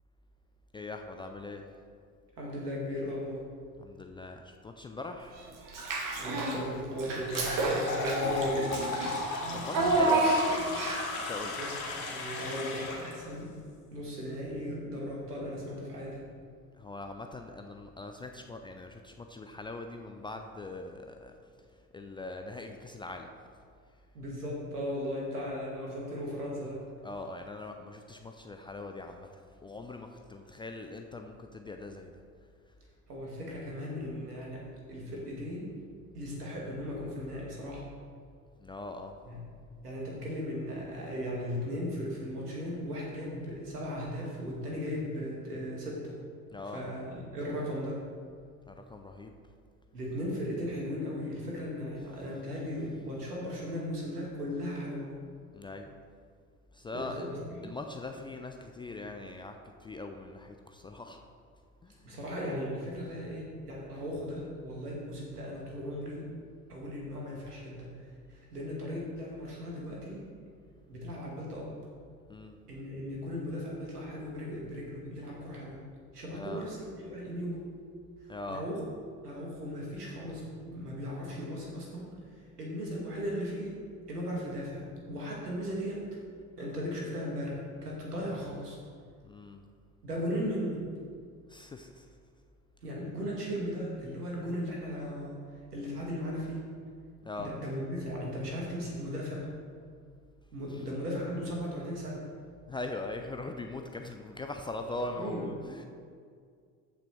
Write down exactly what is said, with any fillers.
ايه يا احمد عامل ايه؟ الحمد لله كبير والله. الحمد لله. شفت ماتش امبارح؟ الماتش انت قلت نص نهائي دوري ابطال انا سمعته في حياتي. هو عامة انا انا ما سمعتش ما- يعني ما شفتش ماتش بالحلاوة دي من بعد آه، النهائي كأس العالم. بالظبط اه والله بتاع الارجنتين وفرنسا ده. اه يعني انا ما شفتش ماتش بالحلاوة دي عامة، وعمري ما كنت متخيل الانتر ممكن تدي اداء زي ده. هو الفكره كمان ان يعني الفرقتين يستحقوا ان هم يكونوا في النهائي بصراحه. اه اه. يعني يعني انت بتتكلم ان يعني الاثنين في في الماتشين واحد جايب سبع اهداف والتاني جايب ت- ستة. اه فايه الرقم ده؟ الرقم رهيب. الاثنين فرقتين حلوين قوي. الفكره ان يعني انا متهيألي ماتشات برشلونه الموسم ده كلها حلوه. ايوه. بس هو وبصراحه الماتش ده فيه ناس كتير يعني عكت فيه قوي من ناحيتكم الصراحة. بصراحة يعني الفكرة بقى ايه؟ يعني اراوخو ده والله الموسم ده انا طول عمري اقول ان هو ما ينفعش يبدأ، لان طريقة لعب برشلونة دلوقتي بتلعب على البيلد اب. امم. ان ان يكون المدافع بيطلع حلو برج- برجله يلعب كرة حلوة شبه كوبر اه السما شبه انيجو. اه. اراوخو اراوخو ما فيش خالص، ما بيعرفش يباصي اصلا. الميزة الوحيدة اللي فيه ان هو بيعرف يدافع، وحتى الميزة ديت انت ديك شفتها امبارح كانت ضايعة خالص. امم. ده جونين منه. يعني الجون تشيرب ده اللي هو الجون اللي احنا اللي اتعادل معانا فيه. ده اه ده مدافع انت مش عارف تمسك مدافع. م- ده مدافع عنده سبعة وثلاثين سنة. ايوه ايوه الراجل بيموت كان مكافح سرطان اه و...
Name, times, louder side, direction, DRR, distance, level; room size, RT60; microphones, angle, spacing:
voice 1, 0.7-1.8 3.8-5.4 9.5-10.9 11.3-11.6 16.8-21.3 21.9-23.6 27.0-29.3 29.6-32.2 38.6-39.1 46.5-46.9 48.7-49.4 55.5-55.9 56.7-57.3 57.6-61.3 61.8-62.2 72.3-72.6 76.3-76.6 78.3-78.6 89.2-89.6 91.5-92.1 97.2-97.5 102.7-105.8, left 2 dB, 10° left, 5 dB, 0.4 m, -41 dB
voice 2, 2.4-3.5 6.2-8.8 11.6-13.5 13.9-16.3 24.1-26.8 33.1-35.7 36.1-37.9 39.2-39.4 39.8-46.1 46.7-48.0 49.9-55.1 56.9-57.7 62.0-66.3 66.7-68.0 68.3-70.2 70.9-71.7 72.7-75.8 76.1-77.6 78.2-78.8 79.2-83.7 84.1-86.0 86.6-88.8 90.0-90.8 92.8-95.4 95.7-96.7 97.4-99.5 100.5-102.2 105.2-105.5, equal, 80° right, -3 dB, 2.3 m, -37 dB
Child speech kid speaking / Bathtub (filling or washing), 5.7-6.6 7.0-11.2, right 2 dB, 45° right, 1.7 m, -29 dB
sound 1, 7.2-13.2, left 3 dB, 65° left, 2.0 m, -36 dB
13.5 x 5.9 x 3.4 m, 2.1 s
figure-of-eight pair, 70°, 46 cm